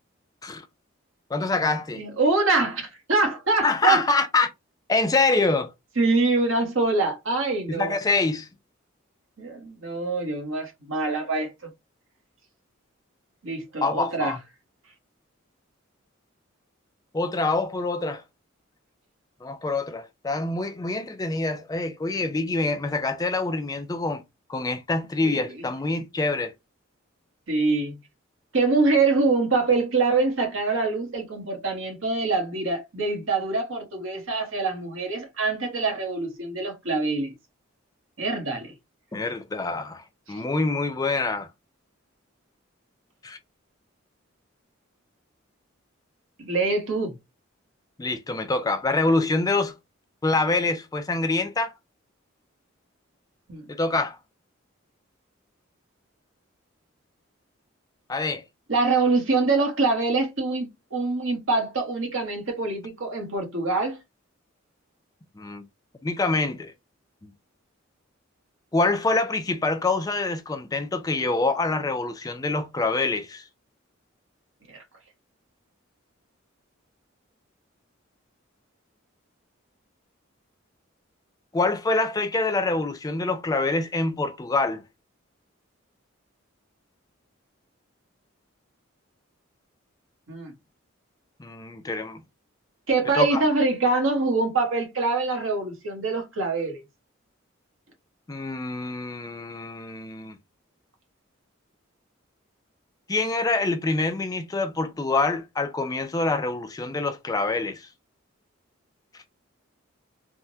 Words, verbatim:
¿Cuánto sacaste? ¡Una! ¿En serio? Sí, una sola. Ay, no. Yo saqué seis. No, yo más mala para esto. Listo, vamos, otra. Vamos. Otra, vamos por otra. Vamos por otra. Están muy, muy entretenidas. Oye, oye Vicky, me, me sacaste del aburrimiento con, con estas trivias. Sí. Están muy chéveres. Sí. ¿Qué mujer jugó un papel clave en sacar a la luz el comportamiento de la de dictadura portuguesa hacia las mujeres antes de la Revolución de los Claveles? Érdale. Herda. Muy, muy buena. Lee tú. Listo, me toca. ¿La Revolución de los Claveles fue sangrienta? Te toca. Vale. La Revolución de los Claveles tuvo un impacto únicamente político en Portugal. Mm, únicamente. ¿Cuál fue la principal causa de descontento que llevó a la Revolución de los Claveles? Miércoles. ¿Cuál fue la fecha de la Revolución de los Claveles en Portugal? Mm. ¿Qué país africano jugó un papel clave en la Revolución de los Claveles? Mm. ¿Quién era el primer ministro de Portugal al comienzo de la Revolución de los Claveles?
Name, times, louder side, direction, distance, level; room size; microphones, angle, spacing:
voice 1, 1.3-2.0 3.6-4.5 4.9-5.7 7.7-8.5 13.8-14.4 17.1-18.2 19.4-24.2 24.5-26.5 39.1-41.5 43.2-43.4 48.0-49.7 50.2-51.7 53.7-54.2 58.1-58.4 65.4-65.6 66.0-66.7 67.2-67.3 68.7-73.4 81.5-84.8 91.4-92.2 93.1-93.4 98.3-100.4 103.1-107.9, left 3 dB, 20° left, 0.4 m, -25 dB
voice 2, 2.0-4.1 6.0-7.9 9.4-11.5 13.4-14.4 25.2-25.4 27.5-28.0 28.5-37.3 38.2-38.7 46.4-47.1 53.5-53.6 58.7-64.0 74.7-74.8 90.3-90.5 92.9-96.8, right 3 dB, 75° right, 1.1 m, -24 dB
3.5 x 2.1 x 2.6 m
head